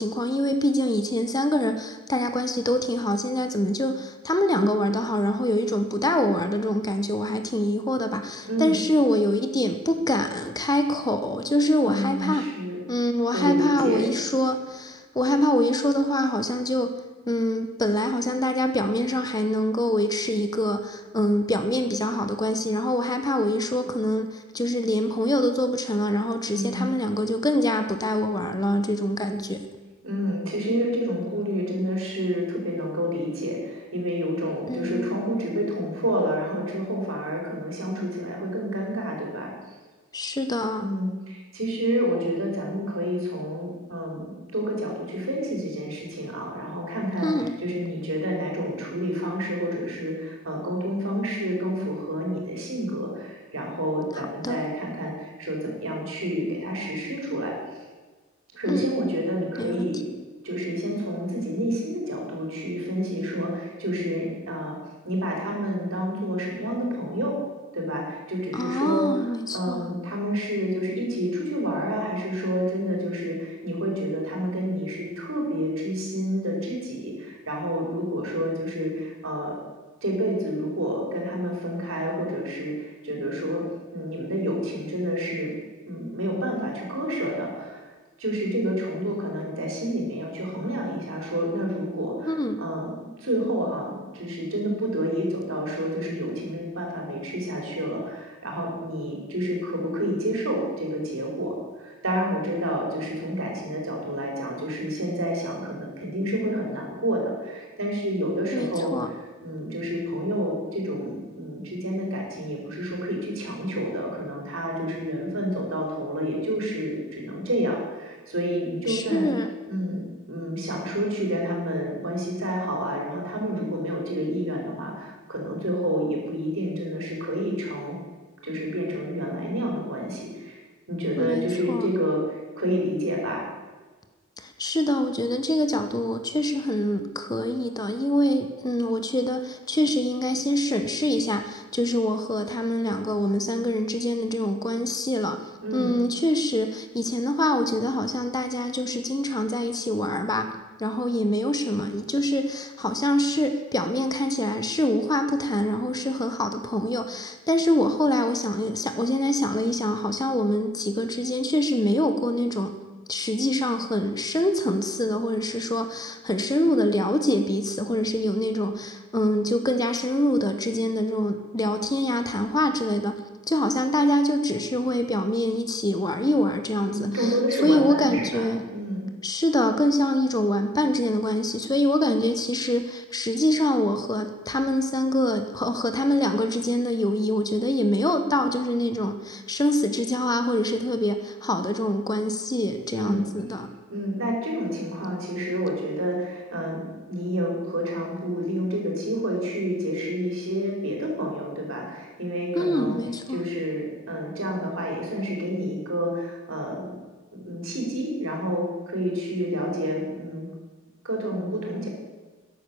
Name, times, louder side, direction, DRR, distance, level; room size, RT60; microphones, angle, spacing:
voice 1, 0.0-12.5 12.9-16.9 17.3-29.6 34.7-35.1 40.1-40.9 47.2-47.5 54.4-54.6 58.7-58.8 59.6-59.9 68.5-69.9 92.3-92.6 108.5-109.1 118.9-119.5 131.2-131.9 134.4-145.4 145.7-150.5 150.8-162.7 163.1-177.4 177.6-178.6 179.2-193.7 202.5-203.4, left 1 dB, 20° left, 8 dB, 1.0 m, -25 dB
voice 2, 8.5-8.8 11.8-12.8 13.3-14.1 26.5-26.9 30.0-39.5 40.8-57.5 58.5-60.1 60.4-64.8 65.0-67.3 67.7-79.5 80.0-83.6 83.9-85.5 85.9-87.9 88.2-92.9 93.2-101.5 101.8-119.3 119.7-127.9 128.4-130.6 130.9-133.4 145.6-145.9 176.8-179.1 192.9-193.2 193.9-203.0 203.3-206.9 207.3-210.5 211.0-211.9, equal, 75° right, 0 dB, 4.7 m, -29 dB
13.5 x 11.0 x 7.1 m, 1.3 s
head